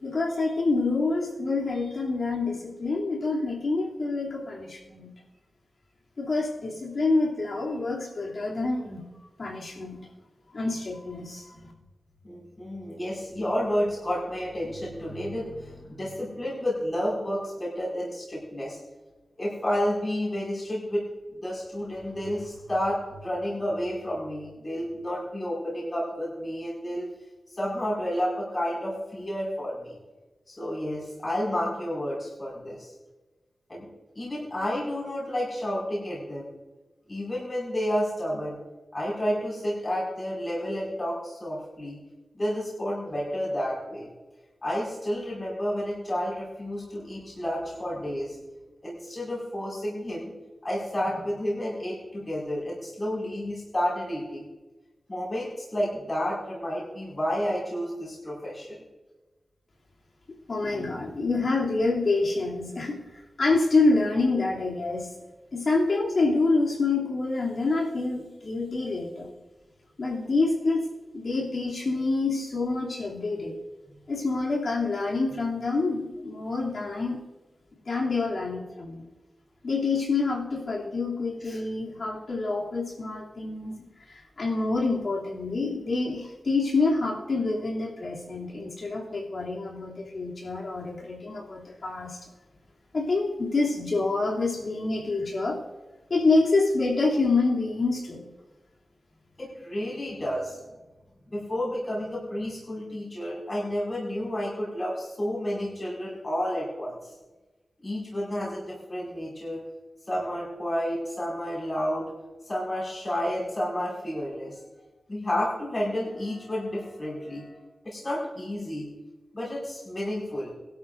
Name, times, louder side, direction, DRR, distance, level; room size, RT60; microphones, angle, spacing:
voice 1, 0.0-5.1 6.2-9.1 9.4-10.0 10.5-11.7 60.5-65.1 65.5-69.3 70.0-70.8 71.1-73.5 74.1-77.2 77.8-79.0 79.6-83.8 84.1-92.2 92.9-95.6 96.1-98.2, left 3 dB, 60° left, -3 dB, 2.8 m, -27 dB
voice 2, 12.2-18.8 19.4-21.0 21.3-27.1 27.6-30.0 30.5-32.9 33.7-33.9 34.2-36.5 37.1-38.6 38.9-42.0 42.3-44.1 44.6-48.4 48.8-50.3 50.6-54.5 55.1-58.8 81.4-81.6 99.4-100.6 101.3-107.1 107.8-109.6 110.1-112.1 112.5-114.6 115.1-118.9 119.3-120.5, equal, 30° left, -5 dB, 5.5 m, -31 dB
23.0 x 12.0 x 2.6 m, 1.2 s
wide cardioid pair, 125°, 0 cm